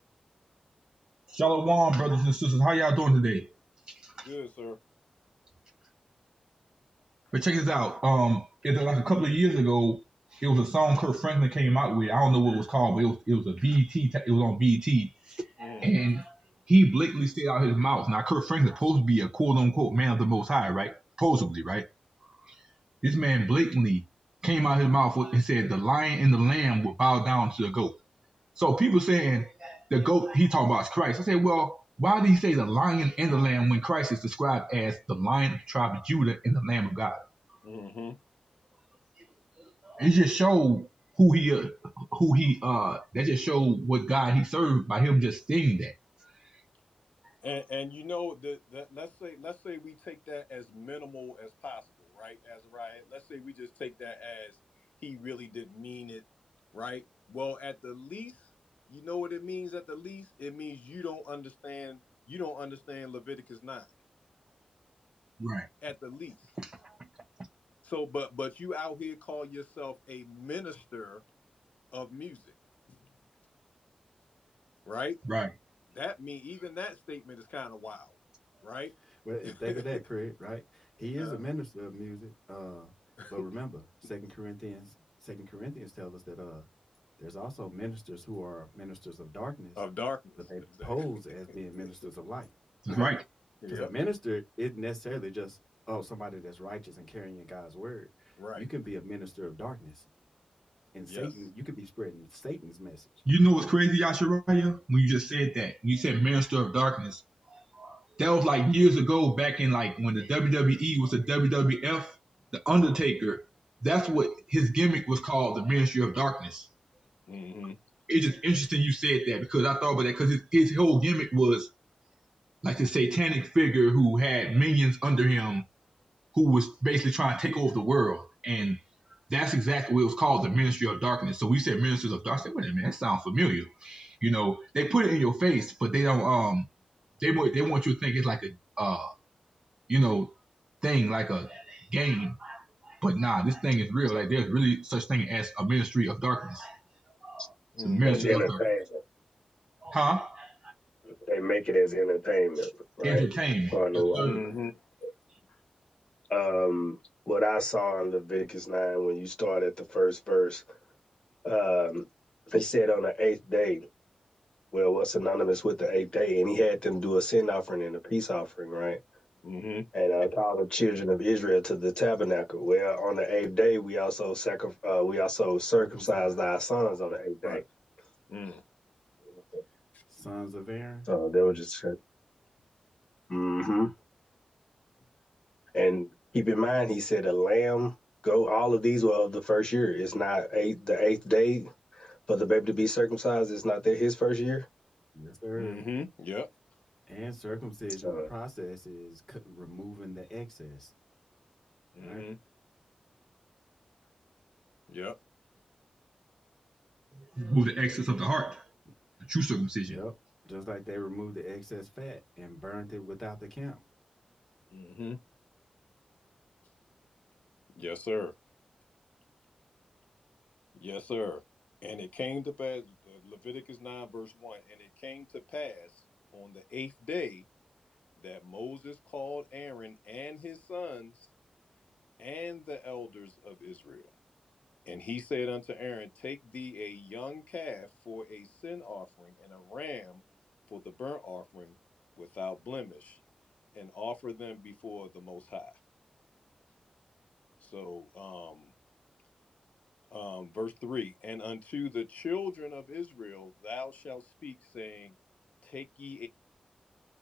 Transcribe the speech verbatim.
Shalom, brothers and sisters. How y'all doing today? Good, sir. But check this out. Um, it was like a couple of years ago. It was a song Kirk Franklin came out with. I don't know what it was called, but it was it was a B E T. It was on B E T, mm. and he blatantly stayed out his mouth. Now Kirk Franklin supposed to be a quote unquote man of the Most High, right? Supposedly, right? This man blatantly came out his mouth and said the lion and the lamb will bow down to the goat. So people saying the goat he talking about is Christ. I said, well, why did he say the lion and the lamb when Christ is described as the lion of the tribe of Judah and the Lamb of God? Mm-hmm. It just showed who he, uh, who he, uh, that just showed what God he served by him just stating that. And, and you know, the, the, let's say let's say we take that as minimal as possible, right? As right, let's say we just take that as he really didn't mean it, right? Well, at the least, you know what it means. At the least, it means you don't understand. You don't understand Leviticus nine, right? At the least. So, but but you out here call yourself a minister of music, right? Right. That mean even that statement is kind of wild, right? Well, think of that, Craig, right? He is yeah. a minister of music, uh, but remember, Second Corinthians, Second Corinthians tells us that uh, there's also ministers who are ministers of darkness, of darkness, but they exactly. pose as being ministers of light. Right. Because yeah. a minister isn't necessarily just oh somebody that's righteous and carrying God's word. Right. You can be a minister of darkness. And yes. Satan, you could be spreading Satan's message. You know what's crazy, Yashariah? When you just said that, when you said minister of darkness, that was like years ago, back in like when the W W E was the W W F, the Undertaker, that's what his gimmick was called, the ministry of darkness. Mm-hmm. It's just interesting you said that because I thought about that because his, his whole gimmick was like the satanic figure who had minions under him who was basically trying to take over the world. And that's exactly what it was called, the ministry of darkness. So we said ministers of darkness. I said, wait a minute, that sounds familiar. You know, they put it in your face, but they don't. Um, they want they want you to think it's like a, uh, you know, thing like a game. But nah, this thing is real. Like there's really such thing as a ministry of darkness. It's a ministry of darkness. Huh? They make it as entertainment. Right? Entertainment. Mm-hmm. Um. What I saw in Leviticus nine when you start at the first verse, um, they said on the eighth day, well, what's synonymous with the eighth day? And he had them do a sin offering and a peace offering, right? Mm-hmm. And I uh, called the children of Israel to the tabernacle. Well, on the eighth day, we also sacri- uh, we also circumcised our sons on the eighth day. Mm. Sons of Aaron? So they were just... Mm-hmm. And... keep in mind, he said a lamb, goat, all of these were of the first year. It's not eight, the eighth day for the baby to be circumcised. It's not that his first year. Yes, sir. Mm-hmm. Yep. And circumcision uh, process is removing the excess. Mm-hmm. Right? Yep. Remove the excess of the heart. The true circumcision. Yep. Just like they removed the excess fat and burned it without the camp. Mm-hmm. Yes, sir. Yes, sir. And it came to pass, Leviticus nine, verse one, and it came to pass on the eighth day that Moses called Aaron and his sons and the elders of Israel. And he said unto Aaron, take thee a young calf for a sin offering and a ram for the burnt offering without blemish, and offer them before the Most High. So, um, um, verse three, and unto the children of Israel thou shalt speak, saying, take ye,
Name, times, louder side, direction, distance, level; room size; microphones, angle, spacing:
voice 1, 1.3-3.5 3.9-4.3 7.3-10.0 10.3-16.4 16.7-21.9 22.5-22.7 23.0-24.0 24.4-28.0 28.6-37.3 39.8-40.9 41.2-45.9 65.4-65.7 66.6-66.7 75.3-75.5 92.9-93.2 103.3-107.2 107.5-112.2 112.5-113.4 113.8-116.7 118.1-121.7 122.6-125.6 126.3-128.8 129.3-136.6 137.2-139.1 139.9-140.3 140.8-146.8 147.2-147.5 147.8-148.6 149.8-150.7 153.0-153.8 154.1-154.4 207.4-208.6 209.3-210.0, right 2 dB, 30° right, 0.6 m, -26 dB
voice 2, 4.2-4.8 15.6-15.9 37.6-38.2 47.4-51.8 52.1-54.6 55.0-56.2 56.7-57.0 57.3-58.5 58.9-62.0 62.3-63.9 65.8-66.3 67.8-71.2 71.9-72.4 72.9-73.0 74.9-75.2 75.9-78.1 78.6-78.9 79.4-79.5 81.2-81.4 83.2-83.3 89.8-90.3 90.8-90.9 91.8-91.9 92.9-93.0 93.6-93.9 98.4-98.6 101.1-101.3 117.3-117.8 147.7-148.3 154.1-154.7 169.4-169.9 177.4-177.6 178.3-178.6 195.6-196.5 201.9-202.4 204.9-205.1 214.7-215.2 217.8-218.3 220.8-221.4 221.8-225.3 225.5-225.9 226.3-227.4 228.2-231.1 232.2-234.0 234.9-240.2 240.7-241.7 242.2-243.2 243.7-245.7 247.6-248.7 250.1-255.1 255.6-256.3, left 4 dB, 75° left, 0.7 m, -39 dB
voice 3, 79.2-82.9 83.3-84.9 85.2-86.6 87.2-89.8 90.5-92.5 92.9-93.1 93.7-95.6 95.9-100.0 100.9-103.1 175.8-176.4 180.1-181.1 195.1-195.8 197.1-200.9 202.0-202.2 209.8-210.1 210.4-213.8, equal, 15° left, 1.5 m, -40 dB
voice 4, 148.0-149.0 151.1-152.7 153.0-153.3 153.7-154.3 156.3-156.9 157.3-160.8 161.4-162.0 162.5-163.9 164.7-169.0 169.9-177.6 179.5-179.6 181.1-182.0 183.3-183.9 185.7-186.1 186.3-187.9 188.2-194.7 198.0-198.3, equal, 40° left, 1.2 m, -27 dB
2.8 x 2.5 x 2.5 m
wide cardioid pair, 115°, 3 cm